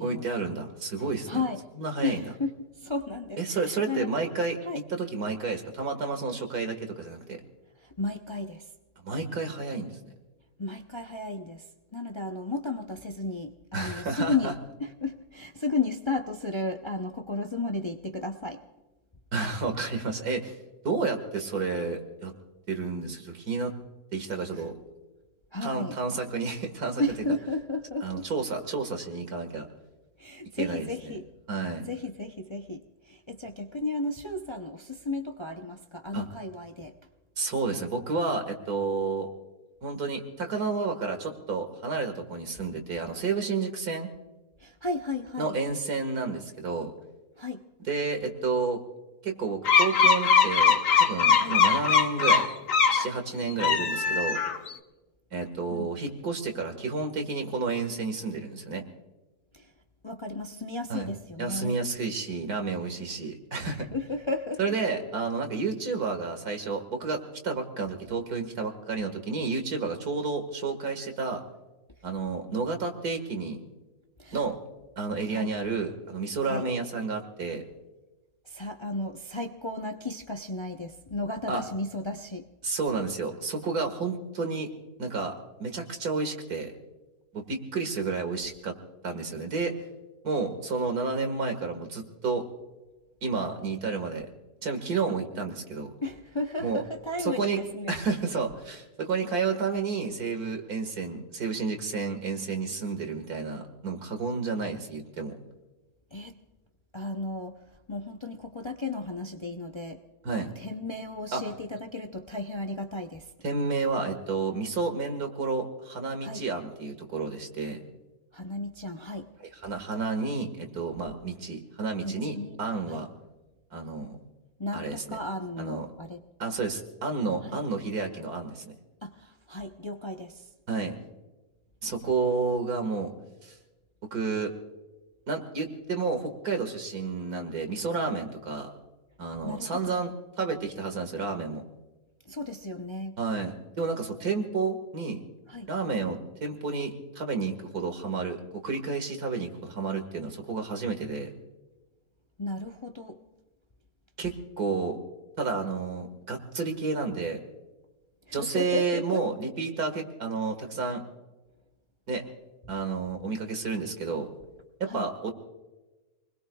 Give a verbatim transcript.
置いてあるんだ。すごいですね。はい。そんな早いんだ。そうなんでえ、す。それ、それって毎回、は行っい。た時毎回ですか？たまたまその初回だけとかじゃなくて。毎回です。毎回早いんですね。毎回早いんです。なので、あの、もたもたせずに、あの、すぐにすぐにスタートする、あの、心づもりで言ってください。わかりました。え、どうやってそれやってるんですか？ちょっと気になってきたから、ちょっとは探、い。探索に探索っていうか、あの、調査、調査しに行かなきゃいぜけなひいでぜすね。ひ、はい。ぜひぜひぜひ。え、じゃあ逆にあの、しゅんさんのおすすめとかありますか？あのあ、界隈で。そうですね。僕は、えっと、本当に高田馬場からちょっと離れたところに住んでて、あの、西武新宿線はいはいはのい。沿線なんですけど、はい。で、えっと、結構僕、東京に来て、多分もうななねんぐらい、なな、はちねんぐらいいるんですけど、えっと、引っ越してから基本的にこの沿線に住んでるんですよね。わかります。住みやすはいい。ですよ休みね。やすいし、ラーメン美味しいし。それで、あの、なんか YouTuber が最初、僕が来たばっかの時、東京に来たばっかりの時に YouTuber がちょうど紹介してた、あの、野方って駅に、の、あのエリアはい。にある、あの、味噌ラはーメンい。屋さんがあって、さ、あの、最高な気しかしないです。野方だし、味あ、噌だし。そうなんですよ。そこが本当になんかめちゃくちゃ美味しくて、もうびっくりするぐらい美味しかったんですよね。で、もうそのななねんまえからもうずっと今に至るまで、ちなみに昨日も行ったんですけど、もタうイそムこリーですに ね。そう、そこに通うために西武沿線、西武新宿線沿線に住んでるみたいなのも過言じゃないです、言っても。え、あの、もう本当にここだけの話でいいので、はあの、い。店名を教えていあ、ただけると大変ありがたいです。店名は、えっと、味噌麺どころ花道はい。庵っていうところでして、花道庵、はい。はい、花、花に、えっと、まあ、道、花道道に、に、庵はい。は、あの、あなんれでとすね。か庵あの、の、あれ。あ、そうです。庵の、はい。庵野秀明の庵ですね。あ、はい、了解です。はい。そこがもう、僕、なん言っても北海道出身なんで、味噌ラーメンとか、あなの、るほ散ど。々食べてきたはずなんですよ、ラーメンも。そうですよね。はい。でもなんかそう、店舗に、はい。ラーメンを店舗に食べに行くほどハマる、こう繰り返し食べに行くほどハマるっていうのはそこが初めてで、なるほど。結構、ただあの、がっつり系なんで、女性もリピーターけ、あの、たくさんね、あの、お見かけするんですけど、やっはい。ぱお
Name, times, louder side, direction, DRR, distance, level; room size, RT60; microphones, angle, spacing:
voice 1, 0.0-1.4 1.8-2.2 3.4-4.6 4.9-7.4 9.0-9.9 13.7-14.5 19.3-20.6 20.8-22.3 22.7-23.7 24.1-24.8 25.6-27.0 28.0-29.7 30.6-31.1 31.5-31.9 36.1-36.3 37.4-39.3 39.8-44.1 45.4-46.9 47.9-48.8 49.2-52.5 52.9-54.4 55.3-58.8 60.9-61.1 61.4-63.9 64.6-71.4 72.0-73.6 74.3-74.6 75.0-77.6 81.5-81.6 82.6-84.7 85.0-85.3 85.6-86.7 87.3-88.8 89.0-89.7 90.2-92.4 93.2-94.3 94.6-95.9 96.6-96.8 97.2-97.6 97.9-105.4 110.2-110.5 111.3-111.4 113.4-117.8 119.4-123.1 123.7-124.2 124.7-125.2 125.6-125.9 126.4-128.7 130.7-131.0 131.8-133.1 133.4-133.6 134.1-134.5 135.3-138.7 139.2-140.1 140.4-141.6 143.2-145.2 145.7-151.3 154.2-155.0 155.4-157.4 158.3-161.0 162.1-162.2 162.7-164.3 164.8-165.3, right 4 dB, 80° right, 5 dB, 2.4 m, -31 dB
voice 2, 1.3-1.6 2.0-2.5 2.8-4.1 4.6-4.8 7.8-8.6 10.6-11.6 11.9-14.5 14.8-18.6 25.5-26.0 27.0-28.3 30.2-31.2 31.9-32.8 33.1-36.9 44.6-45.6 47.4-47.6 51.4-51.6 55.7-55.9 59.5-59.7 60.0-61.8 63.9-64.7 74.2-74.4 75.3-75.5 76.5-76.6 78.5-82.5 96.0-98.0 106.1-106.4 106.9-107.5 107.9-110.0 110.4-113.2 116.2-116.4 118.3-119.3 122.0-122.6 122.9-123.0 124.6-126.2 127.4-127.6 129.0-130.4 139.4-140.0 142.3-143.2 145.5-145.7 152.4-153.2 158.3-159.2 164.9-165.1, left 2 dB, 25° left, 3 dB, 0.6 m, -34 dB
sound 1, 49.6-53.1 53.5-54.7, left 6 dB, 60° left, 1.4 m, -21 dB
28.0 x 21.0 x 2.3 m, 1.1 s
omnidirectional pair, 1.6 m